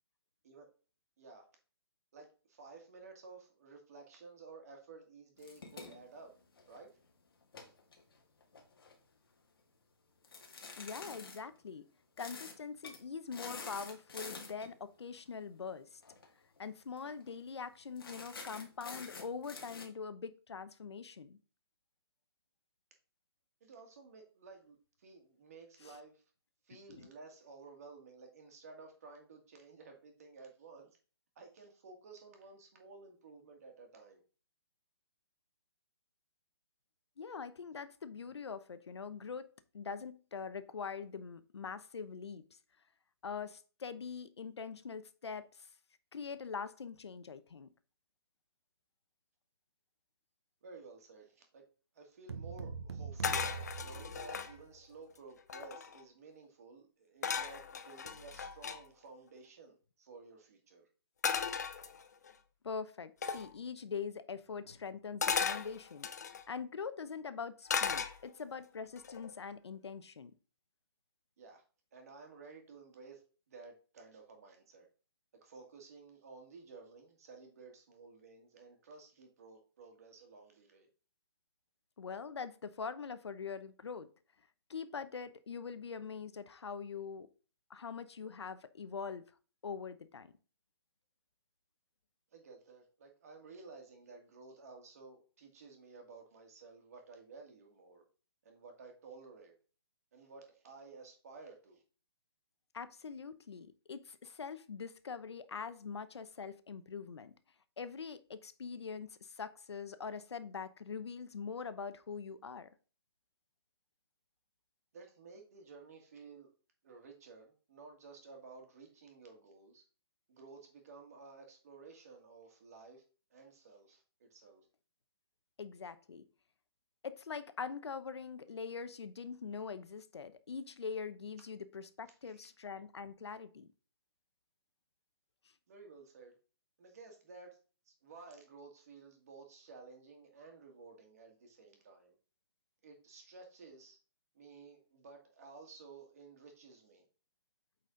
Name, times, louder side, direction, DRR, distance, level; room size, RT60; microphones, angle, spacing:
voice 1, 2.1-6.3 6.7-7.0 23.6-26.2 26.6-30.9 31.4-34.2 50.6-51.6 51.9-60.9 71.4-71.6 71.9-73.2 73.5-74.9 75.4-80.9 92.3-98.0 98.4-99.5 100.1-101.8 114.9-116.5 116.8-119.8 120.3-123.0 123.3-124.7 132.2-132.5 135.7-136.4 136.8-137.6 137.9-142.1 142.8-144.0 144.3-147.0, right 4 dB, 35° right, 3 dB, 1.9 m, -54 dB
sound 1, 5.4-6.9 7.4-8.9 10.2-11.4 12.2-12.6 12.8-13.0 13.3-14.7 16.0-16.3 16.6-16.7 17.0-17.3 18.0-19.8, left 4 dB, 55° left, 2.1 m, -48 dB
voice 2, 10.8-11.8 12.2-16.0 16.6-21.4 25.8-25.9 26.9-27.1 37.2-39.5 39.7-42.4 43.2-45.7 46.1-47.7 62.6-66.1 66.5-70.3 82.0-84.1 84.7-87.3 87.7-89.3 89.6-90.3 102.7-107.3 107.8-112.7 125.6-126.3 127.0-133.7, left 5 dB, 85° left, 13 dB, 0.8 m, -43 dB
sound 2, 52.3-54.8, right 5 dB, 80° right, 1.2 m, -42 dB
sound 3, 53.2-54.5 55.1-55.2 55.4-56.0 57.2-58.8 61.2-62.3 63.2-63.5 65.2-66.4 67.7-68.5 69.0-69.3, left 6 dB, 40° left, 0.6 m, -36 dB
8.7 x 4.2 x 3.9 m, 0.38 s
hypercardioid pair, 175°, 14 cm